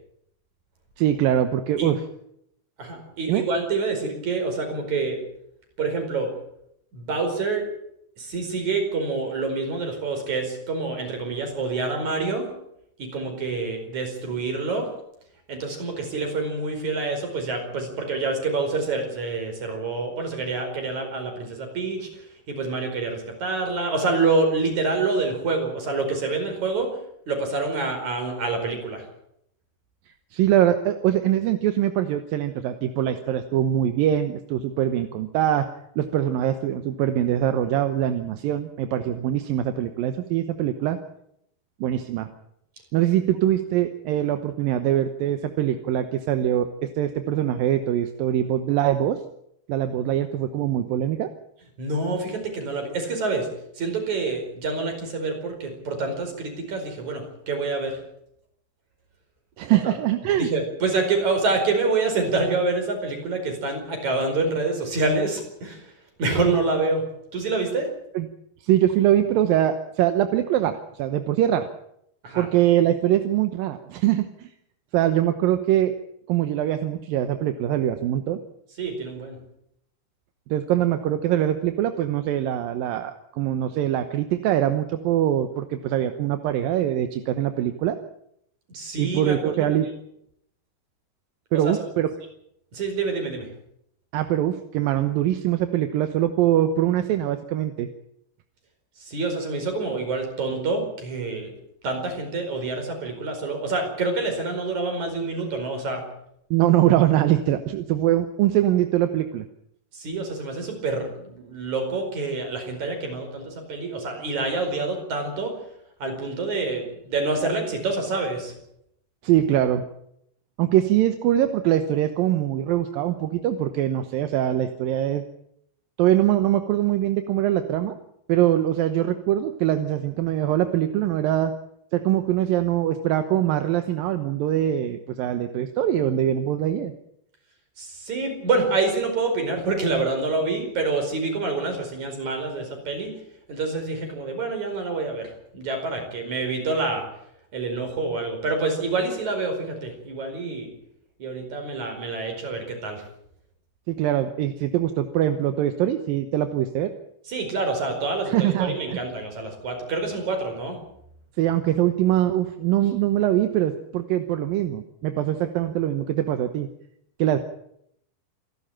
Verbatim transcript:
Sí, claro, porque, uf. Y, ajá, y ¿Dime? igual te iba a decir que, o sea, como que, por ejemplo, Bowser sí sigue como lo mismo de los juegos, que es como, entre comillas, odiar a Mario y como que destruirlo. Entonces como que sí le fue muy fiel a eso, pues ya, pues porque ya ves que Bowser se, se, se robó, bueno, se quería, quería la, a la princesa Peach y pues Mario quería rescatarla. O sea, lo literal lo del juego, o sea, lo que se ve en el juego lo pasaron a, a, a la película. Sí, la verdad, eh, o sea, en ese sentido sí me pareció excelente, o sea, tipo la historia estuvo muy bien, estuvo súper bien contada, los personajes estuvieron súper bien desarrollados, la animación, me pareció buenísima esa película, eso sí, esa película, buenísima. No sé si tú tuviste eh, la oportunidad de verte esa película que salió, este, este personaje de Toy Story, Buzz Lightyear, Buzz, la de Buzz Lightyear que fue como muy polémica. No, fíjate que no la vi. Es que, ¿sabes? Siento que ya no la quise ver porque por tantas críticas dije, bueno, ¿qué voy a ver? O sea, dije, pues a qué, o sea, ¿a qué me voy a sentar yo a ver esa película que están acabando en redes sociales? Mejor no la veo. ¿Tú sí la viste? Sí, yo sí la vi, pero o sea, o sea, la película es rara, o sea, de por sí es rara, Ajá. porque la historia es muy rara. O sea, yo me acuerdo que, como yo la vi hace mucho, ya esa película salió hace un montón. Sí, tiene un buen. Entonces, cuando me acuerdo que salió esa película, pues no sé, la, la, como no sé, la crítica era mucho por, porque pues había como una pareja de, de chicas en la película, y Sí, por me eso, o acuerdo sea, li- también. O pero sea, uf, pero, sí, dime, dime, dime. ah, pero uf, quemaron durísimo esa película solo por, por una escena, básicamente. Sí, o sea, se me hizo como igual tonto que tanta gente odiara esa película solo. O sea, creo que la escena no duraba más de un minuto, ¿no? O sea, No, no duraba nada, literal. Eso fue un, un segundito de la película. sí, o sea, se me hace súper loco que la gente haya quemado tanto esa peli, o sea, y la haya odiado tanto al punto de, de no hacerla exitosa, ¿sabes? Sí, claro. Aunque sí es curioso porque la historia es como muy rebuscada un poquito, porque no sé, o sea, la historia es... Todavía no me, no me acuerdo muy bien de cómo era la trama, pero, o sea, yo recuerdo que la sensación que me había dejado la película no era... O sea, como que uno decía, no, esperaba como más relacionado al mundo de, pues, al de Toy Story, donde viene Buzz Lightyear. Sí, bueno, ahí sí no puedo opinar porque la verdad no lo vi, pero sí vi como algunas reseñas malas de esa peli, entonces dije como de, bueno, ya no la voy a ver, ya para que me evito la, el enojo o algo, pero pues igual y sí la veo, fíjate, igual y, y ahorita me la, me la echo a ver qué tal. Sí, claro. ¿Y si te gustó, por ejemplo, Toy Story? ¿Sí te la pudiste ver? Sí, claro, o sea, todas las de Toy Story me encantan, o sea, las cuatro, creo que son cuatro, ¿no? Sí, aunque esa última, uf, no, no me la vi, pero es porque por lo mismo. Me pasó exactamente lo mismo que te pasó a ti. Que las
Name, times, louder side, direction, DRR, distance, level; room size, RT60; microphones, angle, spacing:
voice 1, 1.0-2.0 3.3-3.4 30.3-35.7 36.0-41.0 41.8-42.3 42.9-49.2 49.7-51.3 59.6-60.5 68.1-68.3 68.6-71.7 72.4-74.5 74.9-75.9 76.3-78.4 80.5-88.0 89.0-89.9 91.5-92.1 94.1-97.9 106.5-109.5 119.2-119.8 120.6-125.2 126.0-128.0 128.3-131.5 131.9-136.9 153.9-156.9 158.3-159.0 161.4-166.7 167.2-167.4, right 12 dB, 70° right, 9 dB, 2.6 m, -23 dB
voice 2, 2.8-5.2 5.8-6.3 6.9-7.7 8.2-12.5 13.0-14.9 15.5-27.0 27.3-29.1 51.8-53.5 53.8-58.0 59.7-59.9 60.3-65.8 66.2-67.0 67.3-67.9 72.2-72.5 78.8-79.4 88.7-89.8 91.5-91.8 92.7-93.5 99.0-101.5 101.8-106.0 109.9-115.6 116.0-118.5 137.8-143.1 143.5-147.1 147.5-150.7 151.2-153.0 157.3-160.8, right 3 dB, 45° right, 5 dB, 6.1 m, -27 dB
28.0 x 12.0 x 8.9 m, 0.74 s
omnidirectional pair, 4.6 m